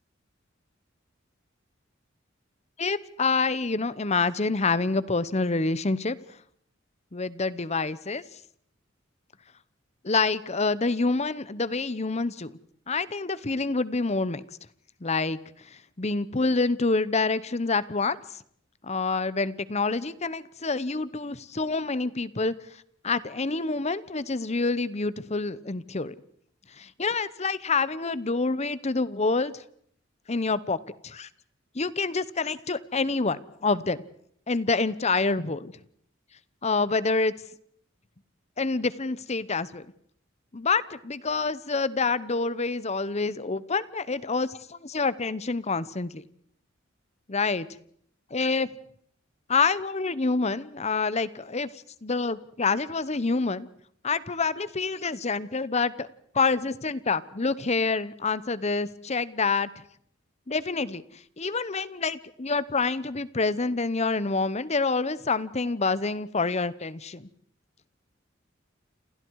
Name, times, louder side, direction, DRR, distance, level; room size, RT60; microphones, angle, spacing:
voice 1, 2.8-6.2 7.1-8.2 10.0-12.6 12.9-14.4 15.0-15.4 16.0-18.2 18.8-22.5 23.0-26.1 26.8-29.6 30.3-30.8 31.0-31.3 31.7-34.0 34.5-35.7 36.6-37.3 38.6-39.8 40.5-46.2 47.3-47.7 48.3-48.7 49.5-51.7 52.0-53.7 54.0-56.1 56.3-59.7 60.5-61.0 61.4-67.3, left 4 dB, 35° left, 17 dB, 0.9 m, -27 dB
29.0 x 28.0 x 4.8 m, 0.64 s
head